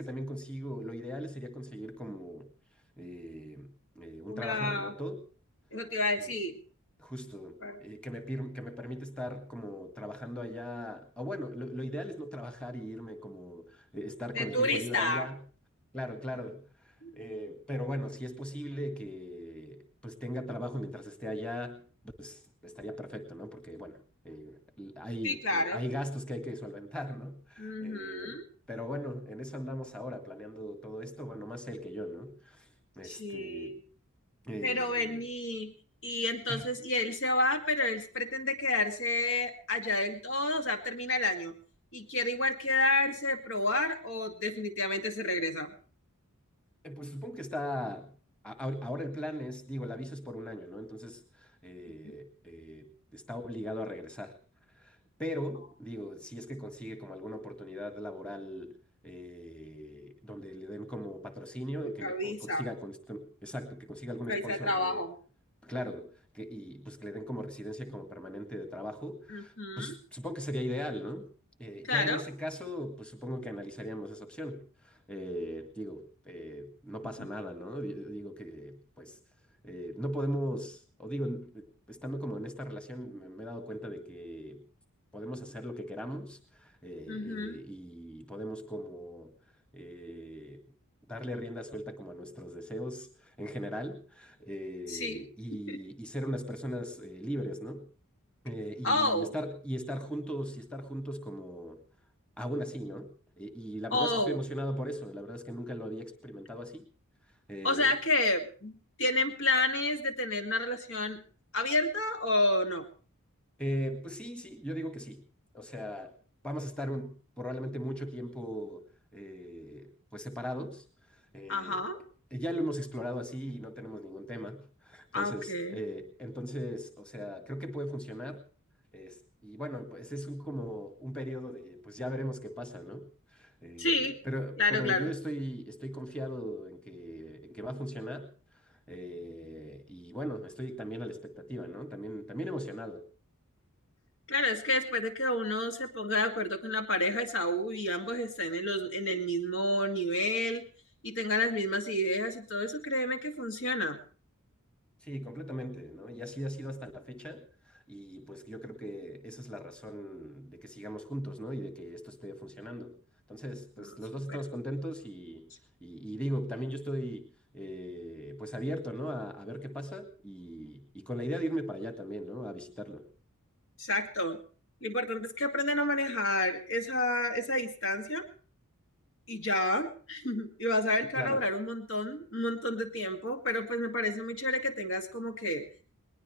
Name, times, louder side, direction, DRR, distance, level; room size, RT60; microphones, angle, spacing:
voice 1, 0.0-2.5 3.0-5.2 6.2-6.4 7.0-15.4 15.9-21.9 22.2-28.4 28.7-32.7 33.0-33.8 34.4-35.2 36.5-36.7 46.8-48.1 48.4-54.4 54.8-58.8 59.0-65.1 65.6-71.3 71.6-79.2 79.6-84.6 85.1-89.3 89.7-90.6 91.1-97.9 98.4-101.8 102.4-106.9 107.5-107.9 113.6-115.2 115.5-116.1 116.4-120.8 121.1-121.8 122.3-128.4 128.9-138.3 138.7-143.1 155.0-163.0 163.3-165.5 165.8-173.1 181.1-181.4, equal, 5° left, 6 dB, 1.7 m, -39 dB
voice 2, 4.3-4.9 5.7-6.6 7.6-7.8 14.3-15.3 17.0-17.1 25.2-25.8 27.6-28.4 33.0-33.8 34.6-35.7 36.0-41.5 41.9-45.7 52.0-52.2 62.0-62.6 64.3-65.1 69.3-70.0 71.9-72.2 87.1-87.6 94.9-95.2 95.5-95.8 98.8-99.3 103.9-104.4 107.6-111.2 111.5-112.9 121.5-122.0 125.1-125.8 133.8-134.2 134.6-135.1 144.3-150.7 151.0-154.0 164.3-164.4 173.8-174.4 174.8-178.2 179.3-185.6, left 2 dB, 60° left, 5 dB, 2.3 m, -30 dB
21.0 x 20.0 x 3.3 m, 0.38 s
head